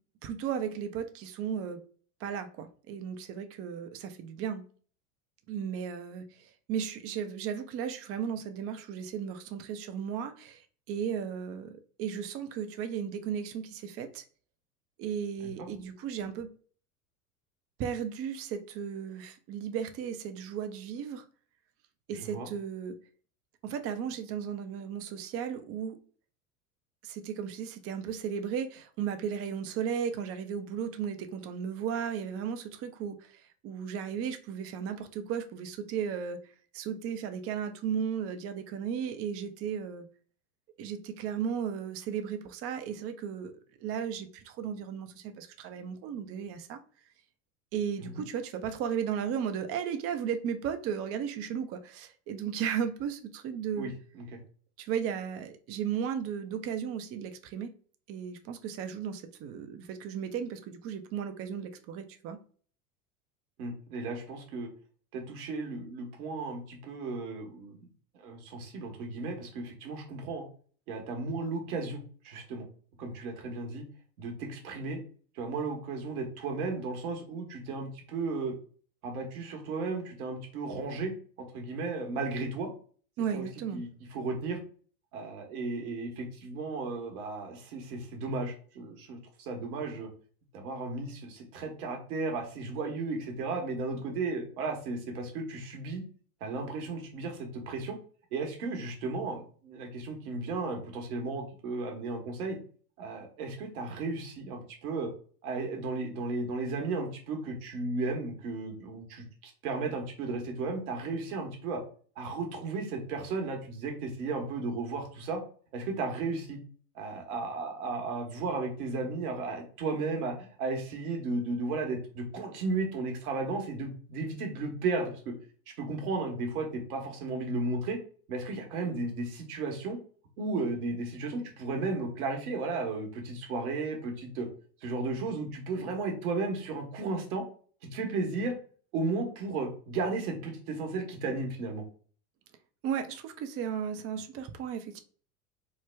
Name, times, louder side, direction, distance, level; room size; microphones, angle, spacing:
voice 1, 0.2-1.8 2.2-4.6 5.5-14.2 15.0-16.5 17.8-21.2 22.1-23.0 23.6-26.0 27.0-36.4 36.7-40.1 40.8-43.5 43.8-46.8 47.7-53.9 54.8-57.7 58.1-62.4 83.2-83.8 142.8-145.0, right 8 dB, 35° right, 0.5 m, -35 dB
voice 2, 63.6-64.7 65.1-67.9 68.2-70.4 70.9-72.7 73.0-73.8 74.2-75.0 75.3-78.5 79.0-81.1 81.5-82.7 83.3-83.5 83.7-84.6 85.1-90.1 90.5-96.0 96.4-98.0 98.3-102.6 103.0-105.1 105.4-111.8 112.2-115.4 115.7-116.6 116.9-125.3 125.8-128.0 128.3-130.0 130.4-134.5 134.8-137.4 137.9-138.5 138.9-141.8, right 3 dB, 70° right, 1.2 m, -34 dB
3.3 x 2.1 x 3.2 m
hypercardioid pair, 85°, 45 cm